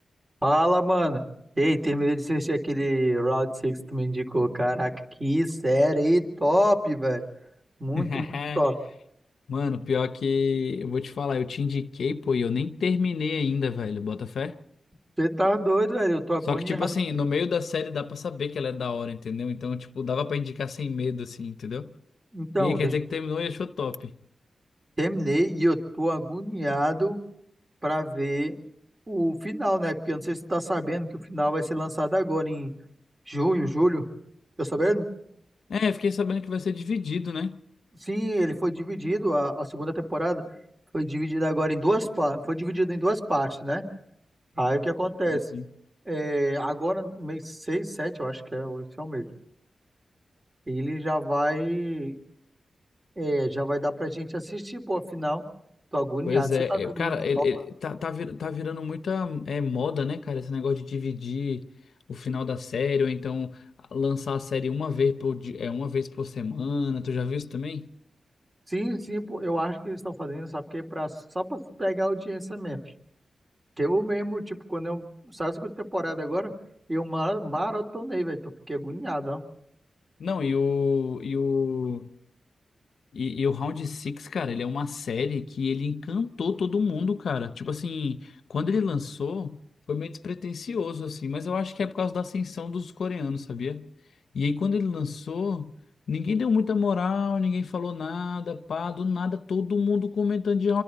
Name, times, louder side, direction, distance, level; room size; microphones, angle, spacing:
voice 1, 0.4-1.2 1.5-4.9 5.2-7.2 7.8-8.2 8.5-8.8 15.2-17.0 22.3-22.9 25.0-27.2 27.8-28.5 29.1-32.7 33.3-34.0 34.6-35.1 38.0-40.4 40.9-43.8 44.5-45.5 46.0-49.3 50.7-52.1 53.2-55.4 55.9-57.4 68.7-72.8 73.8-76.5 76.9-78.4 78.7-79.4, equal, 25° right, 3.2 m, -27 dB
voice 2, 8.0-8.7 9.5-14.5 16.5-21.9 22.6-24.1 35.7-37.6 45.3-45.6 56.3-61.7 62.1-63.6 63.9-67.9 80.2-82.1 83.1-89.6 89.9-93.9 94.3-95.7 96.1-100.8, left 5 dB, 80° left, 0.8 m, -28 dB
27.0 x 24.5 x 4.1 m
cardioid pair, 70°, 0 cm